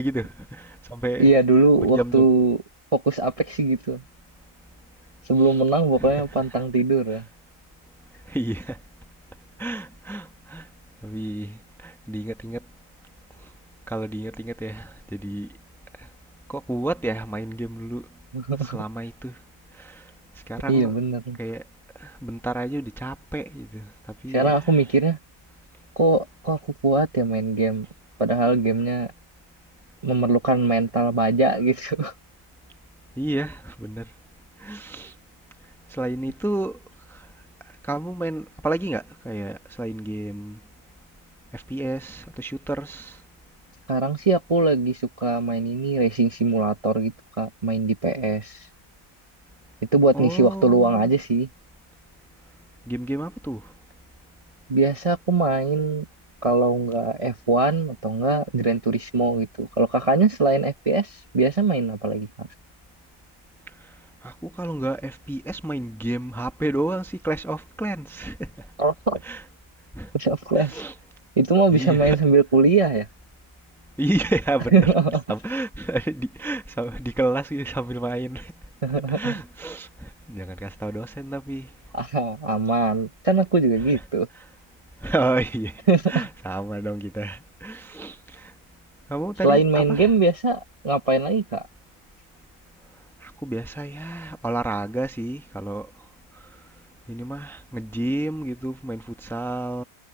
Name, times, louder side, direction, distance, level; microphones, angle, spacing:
voice 1, 0.0-1.3 1.8-2.3 5.4-5.6 6.0-6.1 8.3-8.8 9.6-10.7 11.0-12.6 13.9-15.5 16.5-18.1 18.6-19.3 19.8-20.0 20.5-20.9 21.4-21.6 22.0-23.9 24.2-24.8 33.2-34.0 34.6-35.1 35.9-36.8 37.8-40.6 41.5-43.2 50.1-51.1 52.9-53.6 64.2-68.5 69.2-69.4 69.9-70.1 70.6-70.9 71.7-72.2 74.0-74.9 75.3-78.5 79.1-81.7 82.7-82.8 83.9-84.0 85.0-85.8 86.1-88.5 89.1-90.1 93.2-95.9 97.1-99.8, right 1 dB, ahead, 0.8 m, -30 dB
voice 2, 1.2-2.6 2.9-4.0 5.3-7.2 18.3-18.8 20.7-21.4 24.3-25.2 26.0-27.9 28.2-29.1 30.0-32.1 43.9-48.7 49.9-51.5 54.7-56.1 56.4-62.5 68.8-69.2 70.1-70.8 71.4-73.1 74.7-75.2 78.8-79.3 81.9-84.3 85.9-86.3 89.4-91.6, right 3 dB, 30° right, 0.8 m, -21 dB
omnidirectional pair, 1.5 m